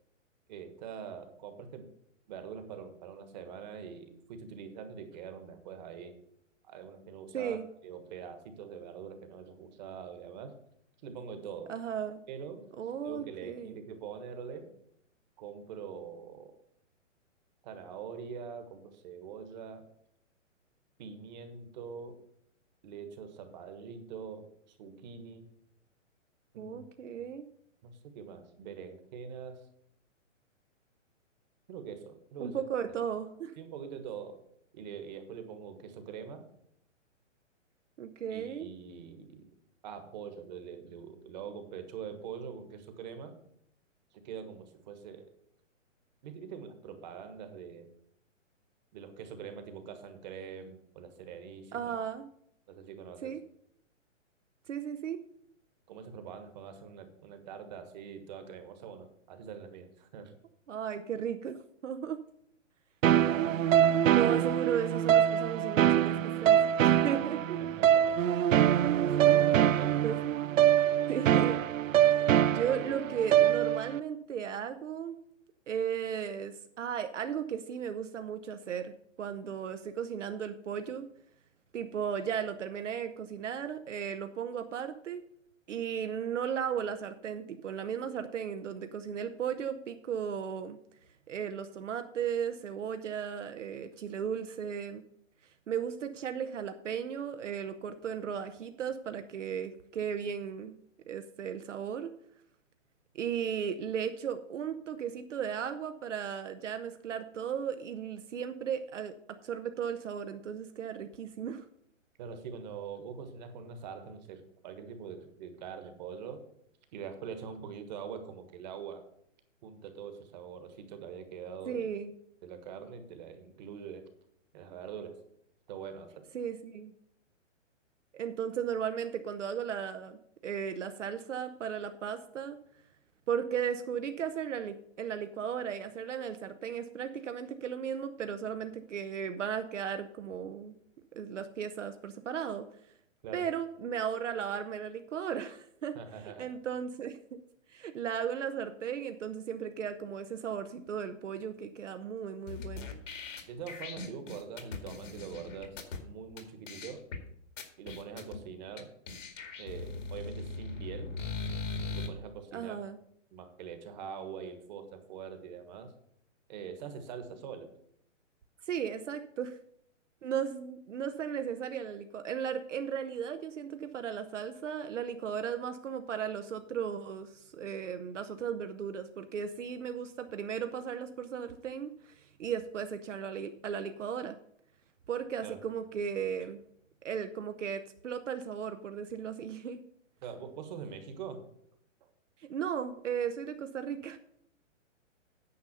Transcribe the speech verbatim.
que esta, compraste verduras para, para una semana y fuiste utilizando y te quedaron después ahí algunas que no usaste, Sí, o pedacitos de verduras que no hayas usado y demás. Yo le pongo de todo. ajá. Pero si tengo que Ok. elegir qué ponerle, compro zanahoria, compro cebolla, pimiento, le echo zapallito, zucchini, mm, Ok. no sé qué más, berenjenas, creo que eso, creo Un que poco de eso. todo. Sí, un poquito de todo. Y, le- y después le pongo queso crema Ok. y ah, pollo. Le, le- le- lo hago con pechuga de pollo con queso crema. Se queda como si fuese. ¿Viste, viste las propagandas de, de los queso crema tipo Casan Creme o la Serenísima? Ajá. No sé si conoces. Sí, sí, sí, sí. Como esas propagandas cuando hacen una, una tarta así toda cremosa, bueno, así salen las mías. Ay, qué rico. No, seguro esos son los que usamos en las fiestas. Pues sí. Yo lo que normalmente hago es, ay, algo que sí me gusta mucho hacer cuando estoy cocinando el pollo, tipo, ya lo terminé de cocinar, eh, lo pongo aparte y no lavo la sartén, tipo, en la misma sartén en donde cociné el pollo, pico eh, los tomates, cebolla, eh, chile dulce. Me gusta echarle jalapeño, eh, lo corto en rodajitas para que quede bien este, el sabor. Y le echo un toquecito de agua para ya mezclar todo y siempre a- absorbe todo el sabor, entonces queda riquísimo. Claro, sí, cuando vos cocinás con una sartén, no sé, cualquier tipo de, de carne, pollo, y después le echas un poquitito de agua, es como que el agua junta todo ese saborcito que había quedado de, Sí, de la carne y te la incluye en las verduras. Está bueno hacerlo. sí, sí. Entonces normalmente cuando hago la, eh, la salsa para la pasta, porque descubrí que hacerla en li- en la licuadora y hacerla en el sartén es prácticamente que lo mismo, pero solamente que van a quedar como eh, las piezas por separado. Claro. Pero me ahorra lavarme la licuadora. Entonces, la hago en la sartén y entonces siempre queda como ese saborcito del pollo que queda muy, muy bueno. De todas formas, si vos cortás el tomate, lo cortás muy, muy chiquitito y lo pones a cocinar, eh, obviamente sin piel, lo pones a cocinar, Ajá. más que le echas agua y el fuego está fuerte y demás, eh, se hace salsa sola. Sí, exacto. No es, no es tan necesaria la licuadora. En la- en realidad yo siento que para la salsa la licuadora es más como para los otros, eh, las otras verduras, porque sí me gusta primero pasarlas por sartén y después echarlo a, li- a la licuadora, porque así Claro. como que, el, como que explota el sabor, por decirlo así. Claro, ¿vos, vos sos de México? No, eh, soy de Costa Rica.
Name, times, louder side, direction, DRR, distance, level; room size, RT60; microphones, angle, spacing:
voice 1, 0.5-1.9 2.3-6.1 6.6-10.6 11.0-11.7 12.3-12.7 13.0-14.7 15.4-16.5 17.6-19.8 21.0-22.2 22.8-25.5 26.5-26.8 27.8-29.6 31.7-32.6 32.9-33.1 33.6-34.4 34.7-36.5 38.3-39.5 39.8-43.3 44.1-45.3 46.2-47.9 48.9-51.9 52.7-53.4 55.9-60.3 67.6-68.2 69.1-70.0 112.2-116.4 116.9-119.0 119.6-121.9 122.4-124.0 124.5-125.2 125.7-126.2 143.2-143.4 145.9-146.5 153.5-157.0 157.8-158.9 159.6-161.1 161.9-162.8 163.3-165.9 166.5-167.7 185.4-185.6 190.2-191.5, right 7 dB, 35° right, 8 dB, 1.5 m, -44 dB
voice 2, 7.3-7.7 11.7-12.2 12.8-13.8 26.6-27.5 32.4-33.5 38.0-38.7 51.7-52.3 53.2-53.4 54.7-55.2 60.7-62.2 64.1-67.6 70.0-70.2 71.1-71.7 72.0-72.2 72.4-75.2 75.7-81.1 81.7-85.2 85.7-90.8 91.3-95.0 95.7-100.7 101.1-102.1 103.1-109.1 109.4-111.7 121.7-122.1 126.3-126.9 128.1-132.6 133.3-140.8 141.1-142.7 143.3-145.9 146.2-147.4 147.7-152.9 162.5-163.0 168.6-169.6 170.2-184.4 185.1-186.6 187.0-189.8 192.4-194.2, right 8 dB, 70° right, 8 dB, 0.9 m, -36 dB
sound 1, 63.0-74.0, right 11 dB, 90° right, 0.5 m, -24 dB
sound 2, 152.5-156.0 156.4-156.5 156.7-157.2 157.6-158.4 158.8-158.9 159.1-162.1, left 3 dB, 75° left, 2.3 m, -39 dB
9.6 x 5.5 x 6.8 m, 0.71 s
hypercardioid pair, 150°, 38 cm